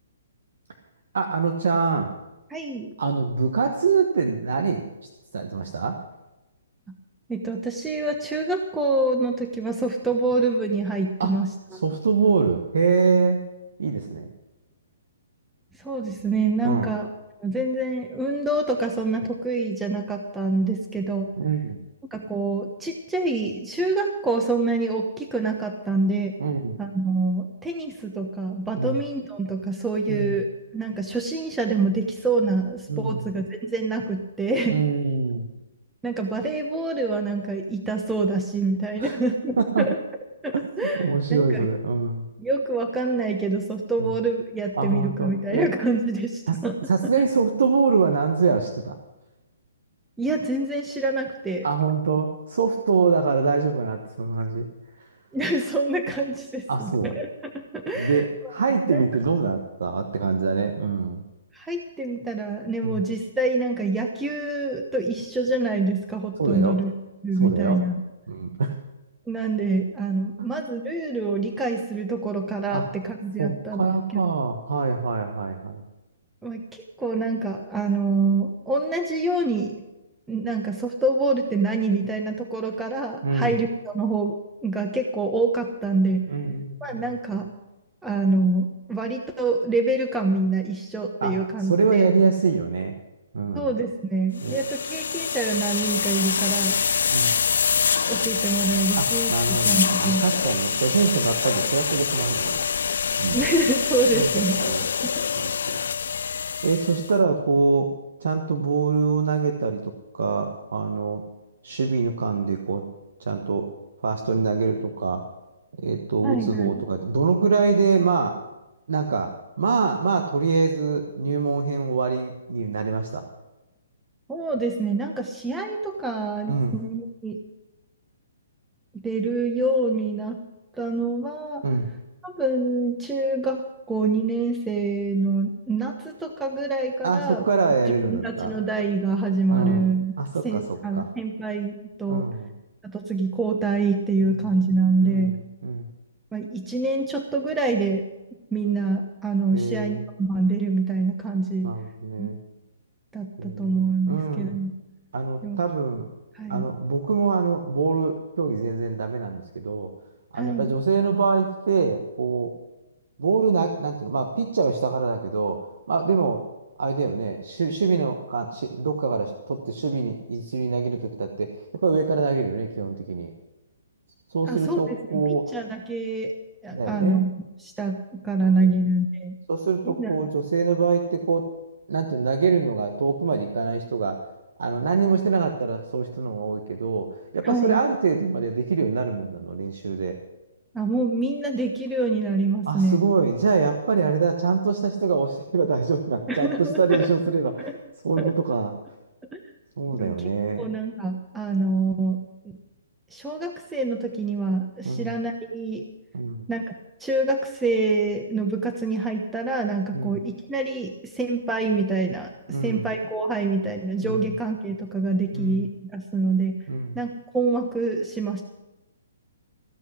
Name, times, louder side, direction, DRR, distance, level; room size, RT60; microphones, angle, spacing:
voice 1, 1.1-2.1 3.0-4.8 5.3-6.0 11.2-11.3 11.8-13.4 13.8-14.3 16.6-16.9 21.4-21.8 26.4-26.8 28.8-29.0 30.1-30.3 32.9-33.2 34.7-35.5 39.0-39.1 39.6-39.9 40.5-42.2 44.0-44.1 44.8-45.7 46.5-46.6 46.9-49.0 51.6-54.7 55.0-55.1 56.7-57.1 57.9-61.2 62.8-63.0 66.4-66.8 67.4-67.8 68.3-68.8 70.4-70.5 72.7-72.9 73.4-75.8 83.2-83.5 86.3-87.0 91.2-93.0 93.3-93.7 94.4-94.6 97.1-97.4 99.0-102.9 103.2-103.4 104.1-104.8 105.3-105.8 106.6-107.9 108.2-111.2 111.6-112.9 113.2-113.7 114.0-115.2 115.8-118.4 118.9-119.3 119.6-123.3 126.5-126.8 131.6-131.9 137.0-138.5 139.5-139.9 140.2-141.1 142.1-142.5 144.2-144.4 145.0-145.3 145.6-145.9 149.5-150.0 151.6-152.4 153.4-153.7 154.1-154.5 155.1-156.1 156.5-159.9 160.3-162.5 163.2-165.6 165.9-166.4 166.8-173.3 174.3-175.5 176.7-177.2 178.6-178.7 179.5-181.5 181.9-184.2 184.6-187.1 187.3-190.2 192.7-197.7 198.0-198.7 199.8-200.7 204.8-205.1 206.1-206.5 209.9-210.2 212.5-212.9 214.0-214.3 215.3-215.6 216.7-216.9, right 5 dB, 70° right, 6 dB, 1.3 m, -24 dB
voice 2, 2.5-2.9 6.9-7.0 7.3-11.8 15.8-17.1 17.4-21.3 22.1-26.4 26.8-30.5 30.7-34.8 36.0-40.0 40.4-41.7 42.4-46.8 50.2-51.7 55.3-58.3 58.9-59.0 61.5-66.9 67.2-68.0 69.3-73.8 74.1-74.2 76.4-79.7 80.3-84.4 84.6-86.3 86.8-87.5 88.0-92.1 93.5-96.8 98.1-100.3 103.3-104.6 105.0-105.2 116.2-116.7 124.3-127.4 128.9-130.4 130.8-131.6 132.2-133.6 133.9-137.7 138.0-140.1 140.4-142.3 142.8-145.4 146.3-148.0 148.5-151.7 152.2-152.3 153.1-154.7 155.4-155.6 156.3-156.7 160.3-160.7 174.5-175.2 175.5-176.3 176.6-177.3 177.6-179.4 179.8-180.1 187.4-187.8 190.7-193.1 196.3-197.1 197.6-197.7 198.2-198.3 199.3-199.4 200.0-200.2 200.6-202.6 203.1-205.8 206.5-206.7 207.0-216.6 216.9-218.4, right 3 dB, 10° right, 3 dB, 1.1 m, -26 dB
sound 1, 94.4-107.1, left 7 dB, 70° left, 0.3 m, -25 dB
16.0 x 5.9 x 9.8 m, 1.0 s
hypercardioid pair, 135°, 0 cm